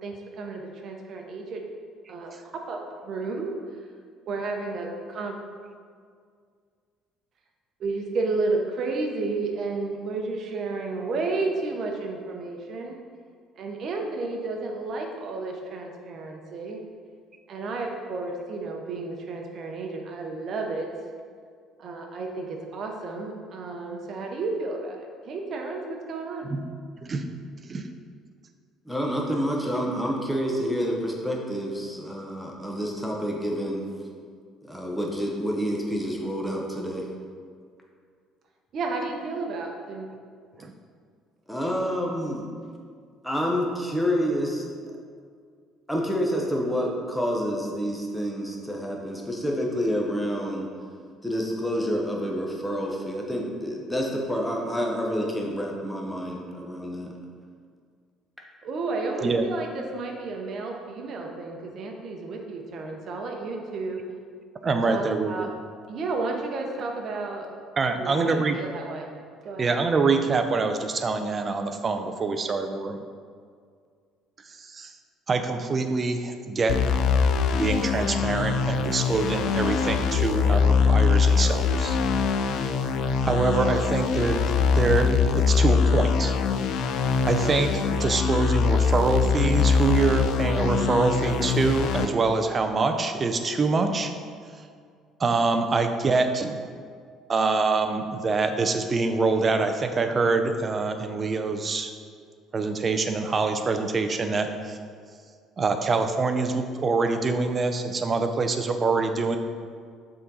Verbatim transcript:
Thanks for coming to the Transparent Agent uh, pop-up room. We're having a con. We just get a little crazy, and we're just sharing way too much information. And Anthony doesn't like all this transparency. And I, of course, you know, being the transparent agent, I love it. Uh, I think it's awesome. Um, so how do you feel about it? Hey, Terrence, what's going on? No, nothing much. I'm, I'm curious to hear the perspectives uh, of this topic, given uh, what just, what E X P just rolled out today. Yeah, how do you feel about them? Um, I'm curious. I'm curious as to what causes these things to happen, specifically around the disclosure of a referral fee. I think that's the part I, I really can't wrap my mind around that. Ooh, I almost yeah. feel like this might be a male-female thing, because Anthony's with you, Terrence. So I'll let you two. I'm right there with about, you. Yeah, why don't you guys talk about... All right, I'm going to re- Go yeah, I'm going to recap what I was just telling Anna on the phone before we started the room. I completely get being transparent and disclosing everything to our buyers and sellers. However, I think that there it's to a point. I think disclosing referral fees, who you're paying a referral fee to, as well as how much, is too much. Um, I get um, that this is being rolled out. I think I heard uh, in Leo's presentation and Holly's presentation that uh, California is already doing this, and some other places are already doing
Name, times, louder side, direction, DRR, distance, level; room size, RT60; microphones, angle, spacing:
voice 1, 0.0-1.6 2.1-2.8 3.0-3.5 4.3-5.4 7.8-13.0 13.6-16.8 17.5-20.9 21.8-25.8 26.1-26.5 38.7-40.1 58.6-64.0 64.8-65.5 65.9-67.5 67.9-69.1 69.4-69.8, right 3 dB, 45° right, 2 dB, 0.8 m, -32 dB
voice 2, 28.9-33.9 34.6-37.1 41.5-42.5 43.2-44.7 45.9-50.7 51.2-57.1, equal, 5° left, -2 dB, 0.7 m, -28 dB
voice 3, 64.6-65.5 67.8-68.6 69.6-73.0 74.6-74.9 75.3-76.8 77.5-82.0 83.2-84.4 84.7-86.3 87.3-94.1 95.2-96.6 97.3-101.9 102.5-104.8 105.6-109.4, right 4 dB, 25° right, 7 dB, 0.4 m, -25 dB
sound 1, 76.7-92.1, left 5 dB, 55° left, 0.3 m, -23 dB
6.9 x 3.8 x 4.0 m, 2.1 s
cardioid pair, 155°, 0 cm